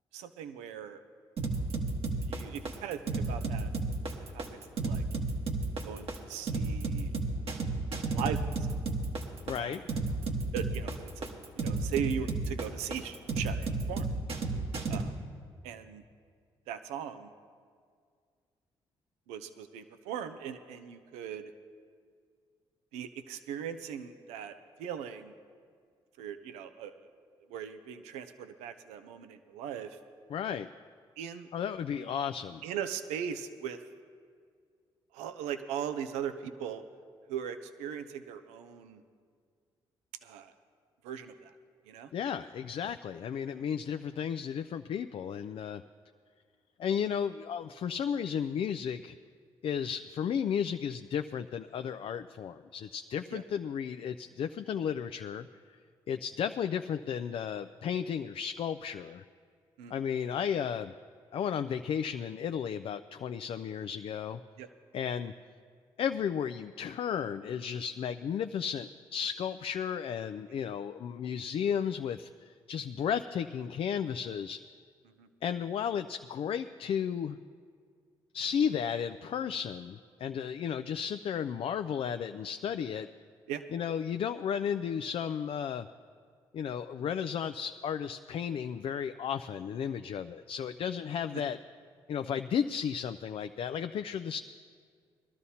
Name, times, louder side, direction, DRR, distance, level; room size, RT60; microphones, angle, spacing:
voice 1, 0.1-1.0 2.3-3.7 4.1-4.6 4.8-5.0 5.8-7.1 8.1-8.6 9.6-9.8 10.5-11.3 11.6-14.1 14.9-15.1 15.6-16.0 16.7-17.3 19.3-21.5 22.9-25.3 26.2-26.9 27.5-30.0 31.2-31.5 32.6-33.8 35.1-36.8 37.3-39.0 40.2-40.5 41.0-41.5 41.9-42.1 53.3-53.4 59.8-59.9 64.6-64.7 75.2-75.3 83.5-83.6, right 8 dB, 85° right, 10 dB, 0.6 m, -39 dB
sound 1, 1.4-15.0, right 3 dB, 65° right, 1.4 m, -32 dB
voice 2, 9.5-9.8 30.3-30.7 31.5-32.6 42.1-45.8 46.8-49.1 49.6-55.4 56.1-59.2 59.9-60.9 61.3-64.4 64.9-65.3 66.0-74.6 75.4-77.4 78.3-83.1 83.7-85.9 86.5-91.6 92.1-94.4, left 8 dB, 55° left, 9 dB, 0.4 m, -34 dB
20.5 x 12.5 x 2.8 m, 2.1 s
supercardioid pair, 55°, 11 cm